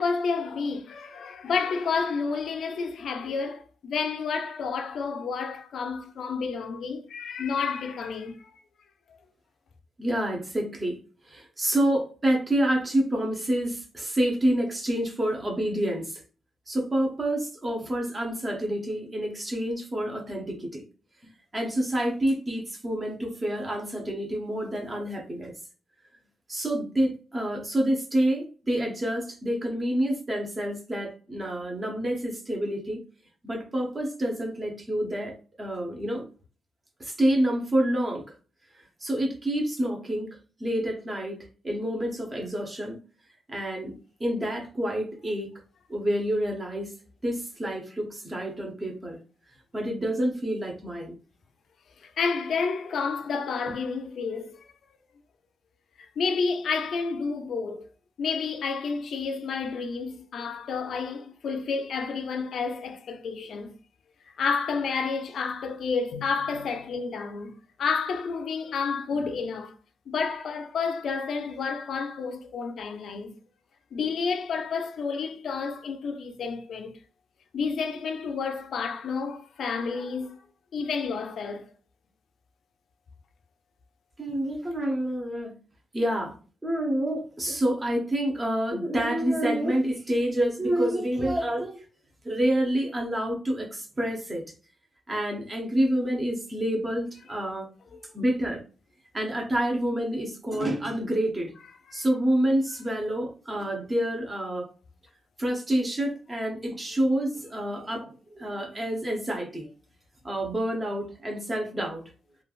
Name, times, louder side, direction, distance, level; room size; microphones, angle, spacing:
voice 1, 0.0-8.6 52.0-54.7 56.0-57.8 58.2-63.7 64.4-69.7 70.1-73.4 73.9-77.0 77.5-80.4 80.7-81.7 101.9-102.0, left 5 dB, 70° left, 0.4 m, -30 dB
voice 2, 10.0-11.0 11.3-16.2 16.7-20.8 21.5-25.5 26.5-33.0 33.4-36.2 37.0-38.3 39.0-40.3 40.6-41.4 41.6-43.0 43.5-43.9 44.2-45.5 45.9-46.9 47.2-49.2 49.7-51.2 84.2-85.5 85.9-86.4 86.6-91.8 92.2-94.4 95.1-97.7 98.1-98.6 99.1-101.5 101.9-104.7 105.4-109.7 110.2-112.0, right 1 dB, 25° right, 0.8 m, -28 dB
3.2 x 2.4 x 2.3 m
cardioid pair, 120°, 0 cm